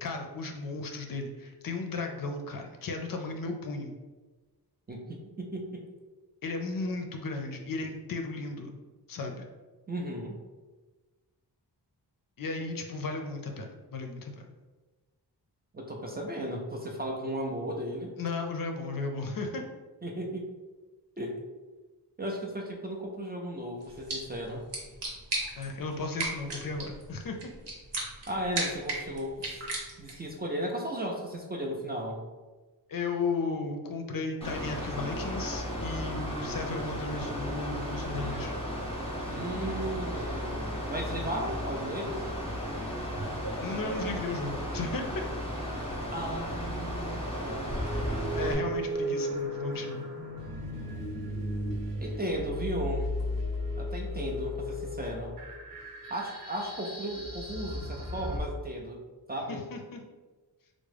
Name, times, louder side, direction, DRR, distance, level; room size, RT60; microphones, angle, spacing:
voice 1, 0.0-4.0 6.4-8.8 9.1-9.4 12.4-14.3 18.2-19.6 25.6-27.5 32.9-38.5 43.6-45.2 48.3-50.0 59.5-60.0, left 3 dB, 55° left, 4 dB, 0.5 m, -35 dB
voice 2, 4.9-5.8 9.9-10.4 15.7-18.1 20.0-20.5 21.2-21.4 22.2-24.6 28.3-29.6 30.0-32.2 39.2-42.3 43.2-43.3 46.1-48.0 52.0-53.2 53.7-55.4 56.1-59.6, right 1 dB, 25° right, 0 dB, 0.4 m, -35 dB
sound 1, 23.8-30.3, right 2 dB, 85° right, 1.0 m, -37 dB
Mechanical fan, 34.4-48.5, equal, 15° left, 0.8 m, -35 dB
sound 2, 47.7-58.4, equal, 55° right, 0.8 m, -35 dB
3.5 x 2.0 x 3.3 m, 1.3 s
wide cardioid pair, 105°, 40 cm